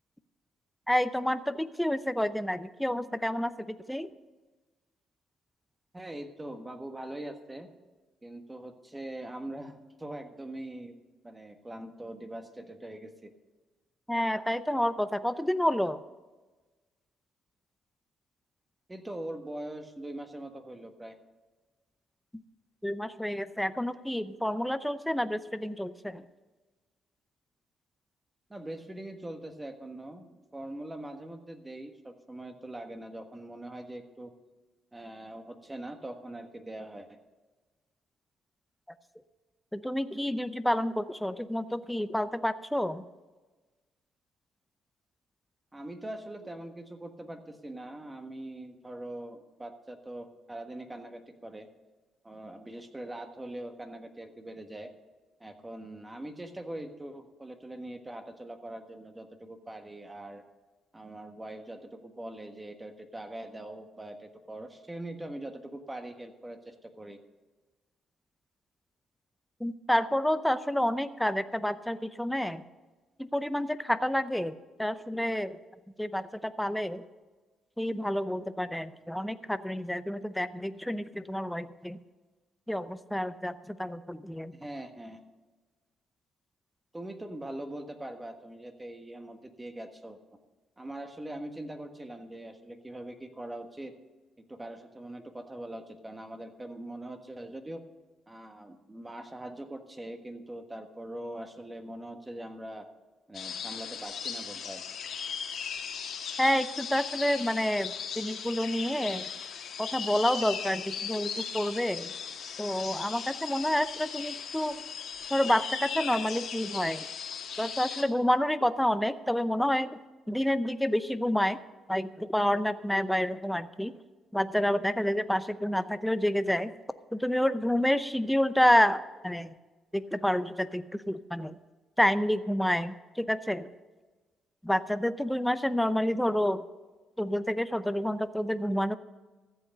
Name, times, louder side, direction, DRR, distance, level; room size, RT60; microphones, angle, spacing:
voice 1, 0.9-4.1 14.1-16.0 22.8-26.2 39.7-43.0 69.6-72.6 73.2-75.6 76.0-77.0 77.8-82.0 82.7-84.5 106.4-109.3 109.8-112.1 112.6-114.8 115.3-117.1 117.6-119.9 120.3-121.6 121.9-123.9 124.3-126.7 127.1-129.5 129.9-131.6 132.0-133.7 134.6-136.6 137.2-139.0, equal, 5° left, 12 dB, 0.6 m, -29 dB
voice 2, 5.9-7.7 8.2-13.3 18.9-21.1 28.5-34.3 34.9-37.2 45.7-51.7 52.2-54.9 55.4-60.4 60.9-67.2 84.5-85.2 86.9-90.2 90.8-93.9 94.4-97.8 98.3-102.9 103.3-104.8, right 1 dB, 15° right, 7 dB, 1.4 m, -42 dB
sound 1, 103.3-118.0, left 7 dB, 65° left, 1.8 m, -38 dB
14.0 x 8.0 x 6.6 m, 1.2 s
cardioid pair, 90°, 0 cm